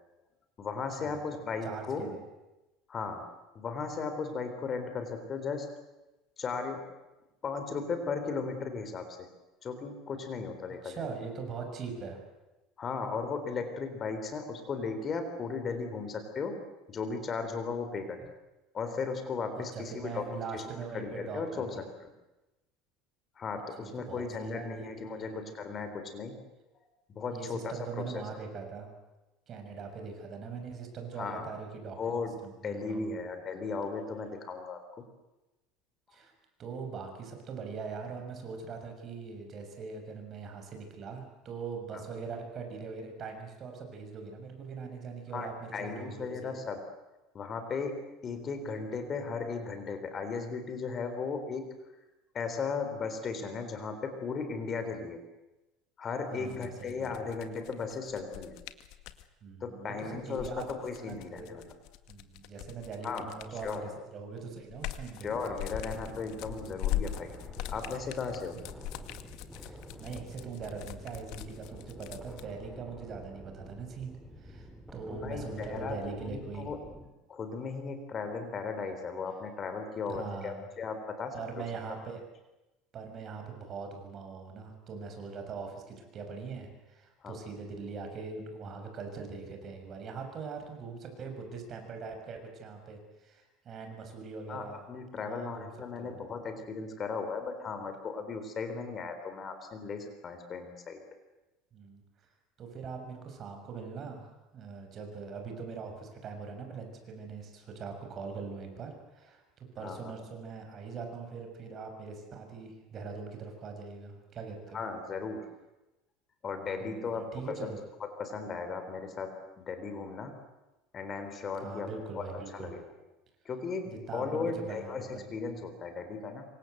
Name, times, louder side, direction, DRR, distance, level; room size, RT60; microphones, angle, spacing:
voice 1, 0.6-2.1 2.9-3.2 3.6-5.7 6.4-6.9 7.4-9.3 9.6-11.1 12.8-16.6 16.9-18.2 18.7-20.6 20.9-21.8 23.4-26.4 27.1-27.7 28.1-28.2 31.2-31.5 32.0-32.3 32.6-35.0 41.9-42.0 45.3-46.8 47.3-51.6 52.3-55.2 56.0-58.6 59.6-61.6 63.0-63.3 63.6-63.8 65.2-67.3 67.7-68.6 69.9-70.0 75.1-76.4 76.7-76.8 77.3-81.6 87.2-87.4 94.5-101.0 109.8-110.0 114.7-115.4 116.4-117.7 118.2-120.4 120.9-121.9 122.1-122.8 123.5-123.8 124.1-126.4, left 4 dB, 30° left, 8 dB, 3.9 m, -36 dB
voice 2, 1.6-2.2 10.7-12.2 19.7-21.7 23.8-25.4 25.7-26.0 27.3-28.9 29.5-32.0 32.4-33.2 36.1-36.3 36.6-46.6 56.3-57.3 59.4-61.5 62.1-65.3 68.5-68.9 69.6-76.7 80.1-80.7 81.3-82.2 82.9-94.8 95.2-95.7 96.0-96.1 101.7-102.3 102.6-114.8 116.8-117.8 121.6-122.7 123.9-125.2, right 5 dB, 35° right, 4 dB, 6.4 m, -42 dB
sound 1, 56.5-59.2 60.2-63.9 64.4-72.4, left 12 dB, 65° left, 1.9 m, -40 dB
sound 2, 65.2-77.1, equal, ahead, 3.0 m, -49 dB
26.5 x 25.0 x 8.0 m, 1.0 s
cardioid pair, 145°, 0 cm